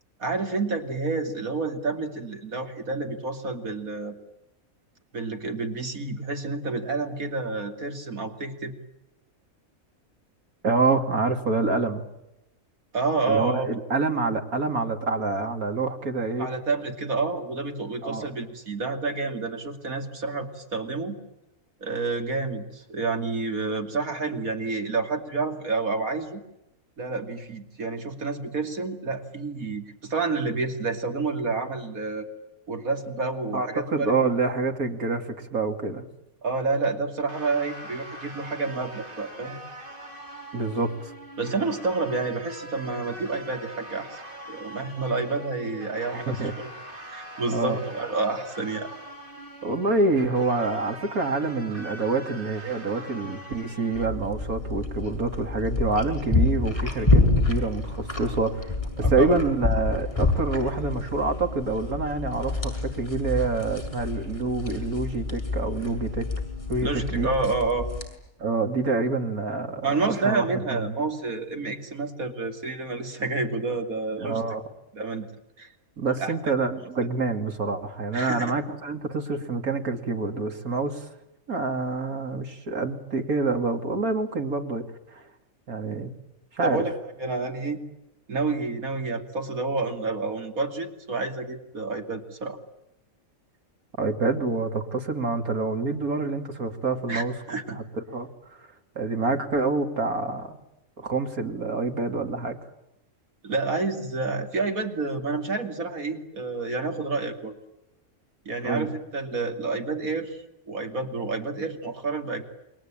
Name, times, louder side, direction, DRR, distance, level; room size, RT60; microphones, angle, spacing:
voice 1, 0.2-4.2 5.1-8.7 12.9-13.7 16.4-21.2 21.8-26.4 27.0-32.3 32.7-34.1 36.4-39.6 41.4-44.2 44.5-46.7 47.1-48.9 59.0-59.4 66.8-67.9 69.8-74.4 74.9-75.3 75.6-75.7 76.2-76.5 78.1-78.5 86.6-86.9 87.2-87.8 88.3-92.6 97.1-97.8 103.4-107.5 108.4-110.4 110.7-112.4, right 3 dB, 75° right, 5 dB, 3.2 m, -29 dB
voice 2, 10.6-12.0 13.3-16.5 18.0-18.3 33.5-36.0 40.5-41.1 46.1-46.5 47.5-47.8 49.6-66.3 66.7-67.3 68.4-70.8 74.2-74.6 76.0-81.1 81.5-84.8 85.1-85.2 85.7-86.1 86.5-86.9 94.0-97.3 97.7-97.8 98.1-98.3 99.0-100.6 101.0-102.6 108.6-108.9, right 3 dB, 90° right, 6 dB, 3.0 m, -27 dB
sound 1, 37.3-54.1, right 1 dB, 35° right, 3.1 m, -43 dB
sound 2, 53.9-68.1, left 3 dB, 20° left, 6.2 m, -28 dB
29.0 x 23.0 x 9.0 m, 0.91 s
omnidirectional pair, 1.5 m